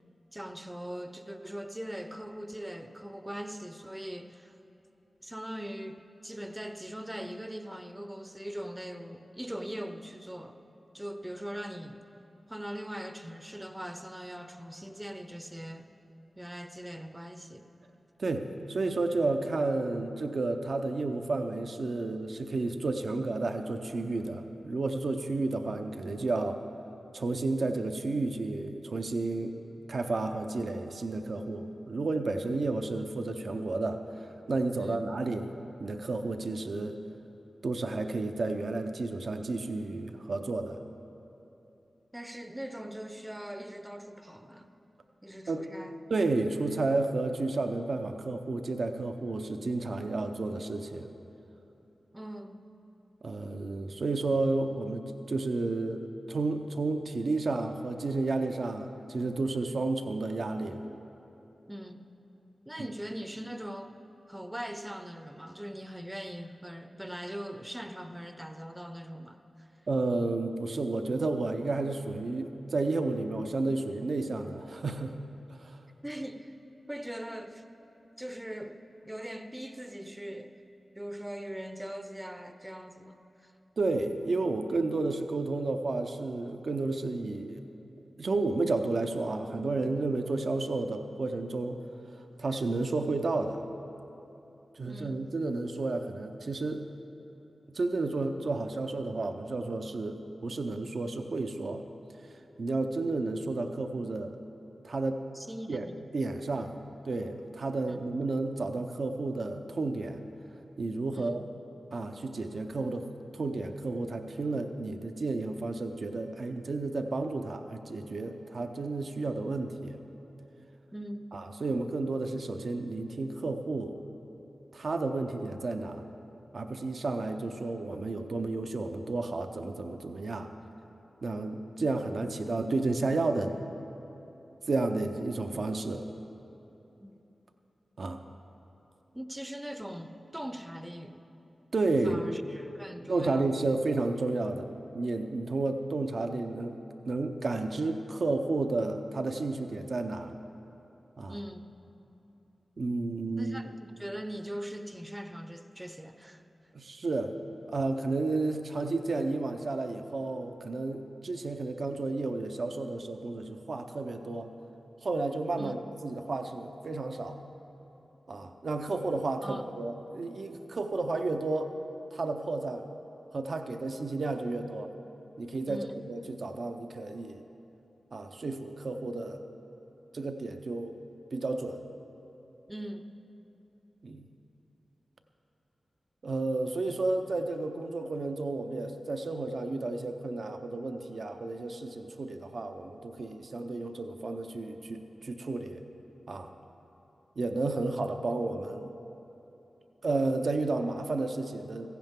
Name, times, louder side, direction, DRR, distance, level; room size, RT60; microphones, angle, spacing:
voice 1, 0.3-4.5 5.2-10.6 10.9-12.0 12.5-15.9 16.4-17.7 34.8-35.1 42.1-44.7 45.2-46.0 52.1-52.6 61.7-62.0 62.7-64.0 64.3-69.7 76.0-76.5 76.9-77.6 78.2-80.5 81.0-83.5 94.8-95.3 105.3-106.0 107.9-108.0 111.1-111.4 120.9-121.4 137.0-137.1 139.1-141.2 142.0-143.6 151.3-151.7 153.3-156.4 165.5-165.8 169.4-169.7 175.7-176.0 182.7-183.1, equal, 10° right, 7 dB, 0.7 m, -41 dB
voice 2, 18.2-26.6 27.1-29.6 29.9-35.5 35.8-37.0 37.6-40.8 45.5-45.7 46.1-51.1 53.2-60.8 69.9-75.2 75.6-75.8 83.8-87.6 88.2-91.8 92.1-93.6 94.7-96.8 97.7-101.8 102.6-104.4 104.8-105.2 105.7-105.9 106.1-106.8 107.0-110.2 110.8-111.4 111.9-113.1 113.3-120.0 121.3-124.0 124.7-126.0 126.5-130.5 131.2-133.6 134.7-136.0 138.0-138.2 141.7-142.3 143.1-146.8 147.1-150.3 151.2-151.4 152.8-153.6 156.7-157.3 157.6-164.5 165.0-167.4 168.3-171.7 172.1-172.8 173.3-174.9 175.4-177.4 178.1-179.4 180.1-181.0 181.3-181.8 184.0-184.3 186.2-195.8 196.3-196.5 197.4-198.9 200.0-201.9, right 3 dB, 70° right, 6 dB, 0.7 m, -32 dB
16.5 x 15.0 x 3.7 m, 3.0 s
cardioid pair, 55°, 0 cm